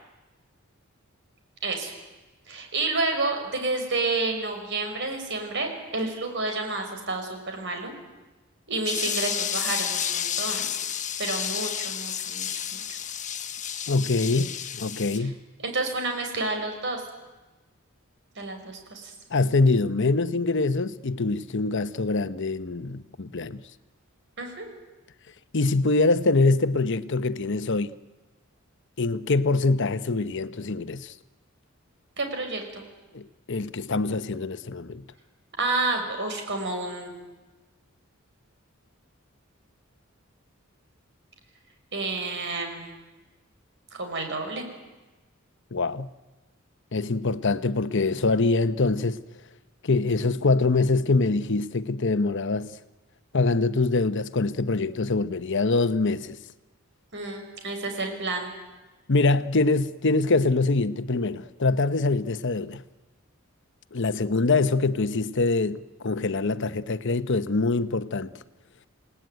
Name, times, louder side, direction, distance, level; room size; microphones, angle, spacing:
voice 1, 1.6-1.9 2.5-7.9 8.7-10.7 11.2-13.0 15.1-15.3 15.6-17.0 18.4-19.1 24.4-24.7 32.2-32.8 35.6-37.1 41.9-42.9 43.9-44.7 57.1-58.5, right 3 dB, 60° right, 6.0 m, -30 dB
Electricity Arcs Sparks long, 8.9-15.2, left 9 dB, 35° left, 1.1 m, -31 dB
voice 2, 13.9-15.3 19.3-23.6 25.5-27.9 29.0-31.1 33.1-35.0 45.7-46.1 46.9-49.2 49.8-52.8 53.3-56.4 59.1-62.8 63.9-68.3, left 3 dB, 60° left, 0.9 m, -24 dB
29.0 x 19.0 x 9.3 m
head